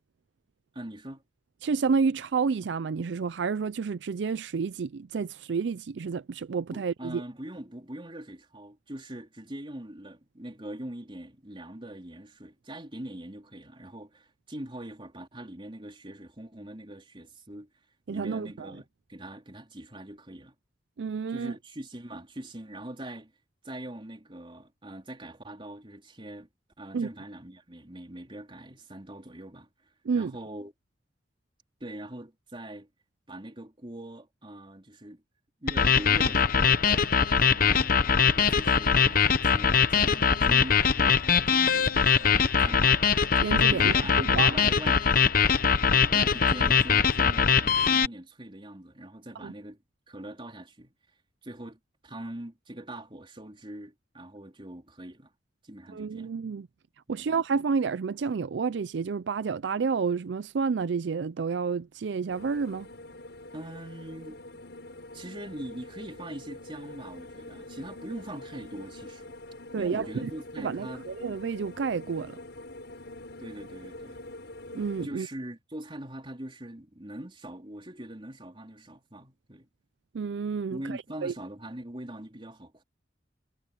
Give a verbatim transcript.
嗯，你说。就相当于焯一下吗？你是说，还是说就是直接水挤在水里挤是怎么？是我不太理解。嗯，不用不不用热水焯，就是直接用冷那个用一点凉的盐水，加一点点盐就可以了，然后浸泡一会儿，把它里面那个血水红红的那个血丝给它里面的弄出来。那个给它给它挤出来就可以了，就嗯，是去腥嘛，去腥，然后再再用那个呃再改花刀，就是切呃正嗯反两面，每每每边儿改三刀左右吧，然嗯后。对，然后再把那个锅，呃，就是热油热的时候，就是从从从从那个炝锅炝边这边。锅里把那个外外皮就煎煎煎的有一点点脆的样子，然后再把那个可乐倒下去，最后汤这个大火收汁，然后就可以了，基本上就这样。嗯，我需要还放一点儿什么酱油啊，这些就是八角、大料、什么蒜呐、这些都要借一下味儿吗？嗯，其实你你可以放一些姜吧，我觉得其他不用放太多，其实，因为对，要不我觉得做就把那菜它，可乐的味就盖过了。对对对对对，就嗯嗯是做菜的话，它就是能少，我是觉得能少放就少放，对，因嗯，为你可以可以。放的少的话，那个味道你比较好控。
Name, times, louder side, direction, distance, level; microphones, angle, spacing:
voice 1, 0.7-1.2 6.7-17.7 18.1-20.6 21.3-23.3 23.6-26.5 26.8-29.7 30.1-30.7 31.8-32.9 33.3-35.2 35.6-37.1 37.5-43.1 43.7-45.3 45.9-49.8 50.1-50.9 51.4-55.3 55.6-56.3 57.1-57.4 63.5-64.4 65.1-69.4 69.8-71.0 73.4-74.2 75.0-79.7 80.7-82.8, right 1 dB, 30° right, 3.7 m, -42 dB
voice 2, 1.6-7.2 18.1-18.7 21.0-21.5 26.9-27.1 30.1-30.3 43.4-44.0 44.3-44.6 49.4-49.5 55.9-56.7 57.1-62.9 69.7-70.3 70.6-72.4 74.7-75.3 80.1-81.3, right 5 dB, 75° right, 0.4 m, -30 dB
sound 1, 35.7-48.1, left 6 dB, 50° left, 1.0 m, -22 dB
sound 2, 62.3-75.1, left 2 dB, 70° left, 7.4 m, -45 dB
head